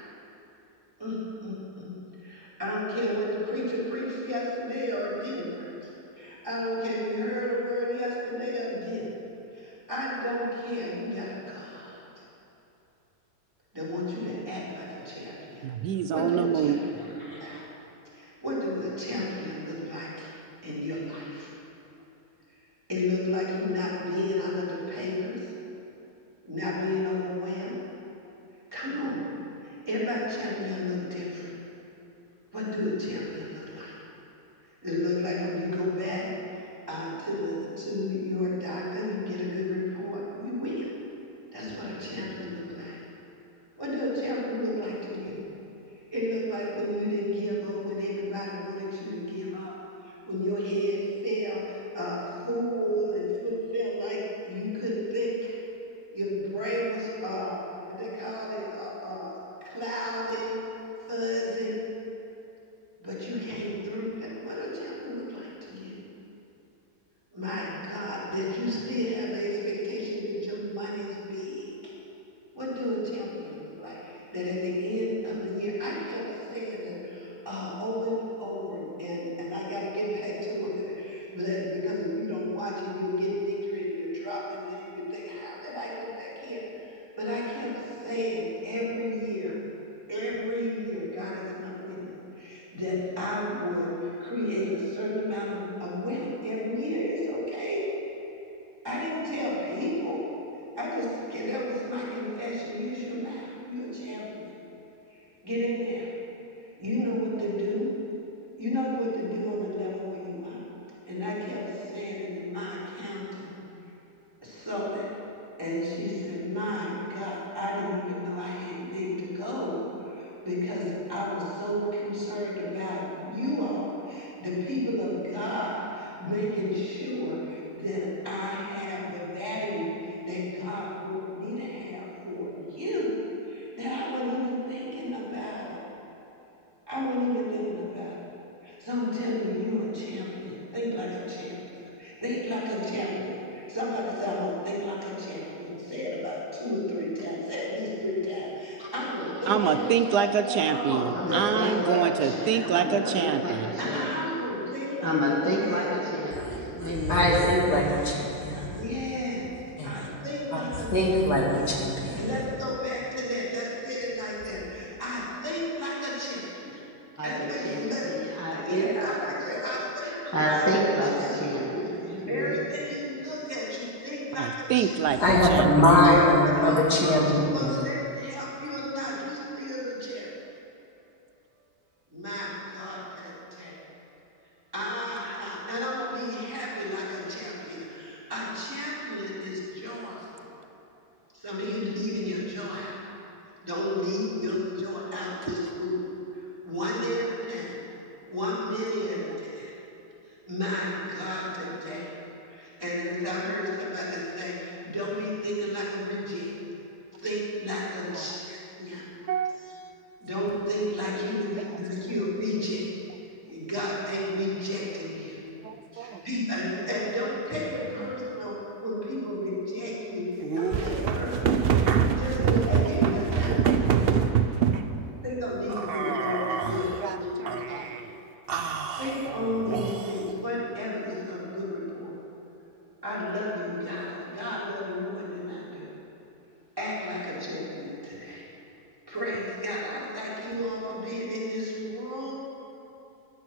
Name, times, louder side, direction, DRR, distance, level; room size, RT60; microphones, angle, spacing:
voice 1, 1.0-1.9 2.2-5.7 6.2-9.1 9.5-12.2 13.7-15.6 16.1-17.6 18.1-20.3 20.6-21.5 22.9-25.5 26.4-27.8 28.7-29.2 29.6-31.5 32.5-33.9 34.8-40.9 41.5-43.0 43.8-45.4 46.1-49.7 50.0-55.5 56.1-57.6 57.8-59.3 59.6-60.5 61.0-61.7 63.0-65.9 67.3-71.9 72.5-89.6 90.1-97.9 98.8-100.2 100.8-104.4 105.4-106.1 106.8-107.9 108.6-110.6 111.1-113.5 114.4-115.1 115.6-133.2 133.5-135.8 136.9-138.2 138.6-153.2 153.8-156.4 158.6-159.5 159.8-161.6 162.1-166.8 167.2-170.9 171.2-171.7 172.3-175.0 176.0-180.3 182.1-183.8 184.7-190.5 191.3-192.9 193.6-195.9 196.6-197.8 198.3-199.7 200.5-202.1 202.5-206.5 207.2-209.0 210.2-212.9 213.5-215.4 215.9-218.5 218.8-221.6 222.1-224.2 225.2-227.3 227.7-227.8 229.0-232.1 233.0-235.9 236.8-238.4 239.1-242.3, left 1 dB, 15° right, -9 dB, 4.6 m, -32 dB
voice 2, 15.6-16.8 149.5-153.7 174.3-176.0 208.1-208.3 209.2-209.6 215.6-216.2 218.0-218.1 227.0-227.9, right 8 dB, 80° right, 9 dB, 1.2 m, -27 dB
voice 3, 151.1-154.3 155.0-157.5 167.2-172.7, equal, 10° left, -5 dB, 1.7 m, -30 dB
voice 4, 156.8-158.6 159.8-159.9 160.9-162.3 175.2-177.7, left 1 dB, 80° left, -3 dB, 2.9 m, -22 dB
sound 1, 220.4-224.9 225.7-227.0 227.5-228.0 228.5-230.3, right 7 dB, 55° right, 0.7 m, -26 dB
16.5 x 11.0 x 6.2 m, 2.9 s
omnidirectional pair, 1.7 m